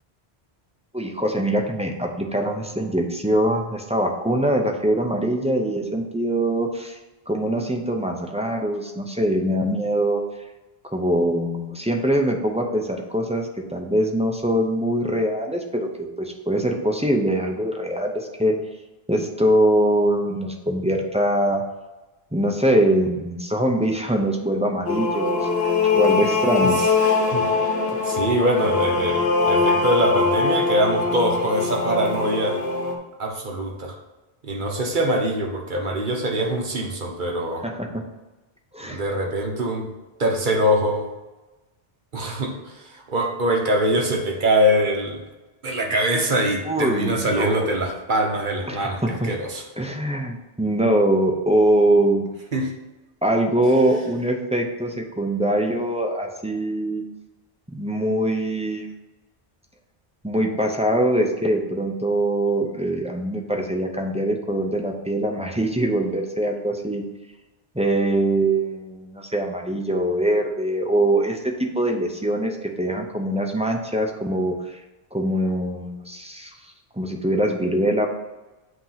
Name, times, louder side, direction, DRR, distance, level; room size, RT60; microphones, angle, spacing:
voice 1, 0.9-7.0 7.3-10.2 10.9-18.5 19.1-21.6 22.3-26.8 27.9-28.0 37.6-38.0 38.7-39.0 46.6-47.6 48.7-49.3 49.8-52.3 53.2-57.0 57.7-58.9 60.2-67.0 67.7-74.8 75.1-76.6 76.9-78.1, right 1 dB, 5° right, 1 dB, 0.6 m, -23 dB
sound 1, 24.9-33.0, left 4 dB, 70° left, 1.1 m, -22 dB
voice 2, 26.6-27.5 28.0-32.6 33.2-33.9 34.4-37.6 38.8-39.9 40.2-41.1 42.1-45.2 45.6-49.6 52.5-52.7, equal, 50° right, 1 dB, 1.1 m, -23 dB
8.0 x 3.0 x 5.7 m, 1.1 s
omnidirectional pair, 1.1 m